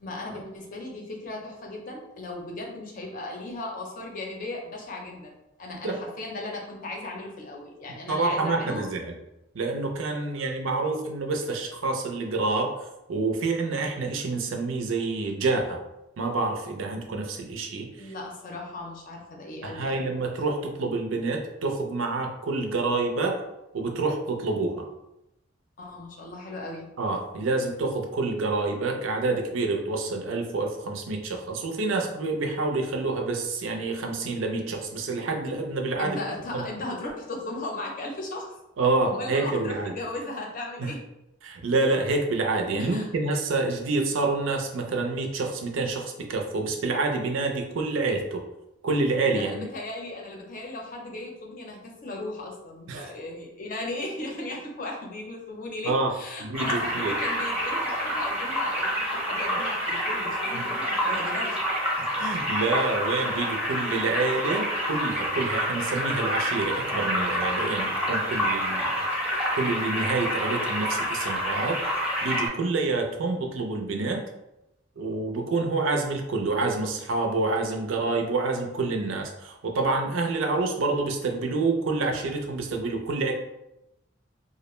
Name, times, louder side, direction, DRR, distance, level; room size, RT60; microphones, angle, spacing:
voice 1, 0.0-8.8 10.4-10.5 18.0-20.0 25.8-26.9 36.0-38.5 39.0-41.0 42.8-43.1 49.3-61.6, left 2 dB, 45° left, 0 dB, 0.5 m, -37 dB
voice 2, 8.1-9.1 9.5-12.8 13.1-15.8 16.2-18.1 19.6-23.4 23.7-24.8 27.0-36.2 36.5-36.6 38.8-39.9 40.8-40.9 41.4-48.4 48.8-49.7 52.9-53.1 55.8-56.1 56.4-57.1 60.5-60.6 62.2-69.1 69.6-71.8 72.2-74.2 75.0-83.3, right 3 dB, 90° right, 3 dB, 0.5 m, -27 dB
sound 1, 56.5-72.5, equal, 5° right, 0.6 m, -28 dB
2.3 x 2.0 x 3.0 m, 0.89 s
head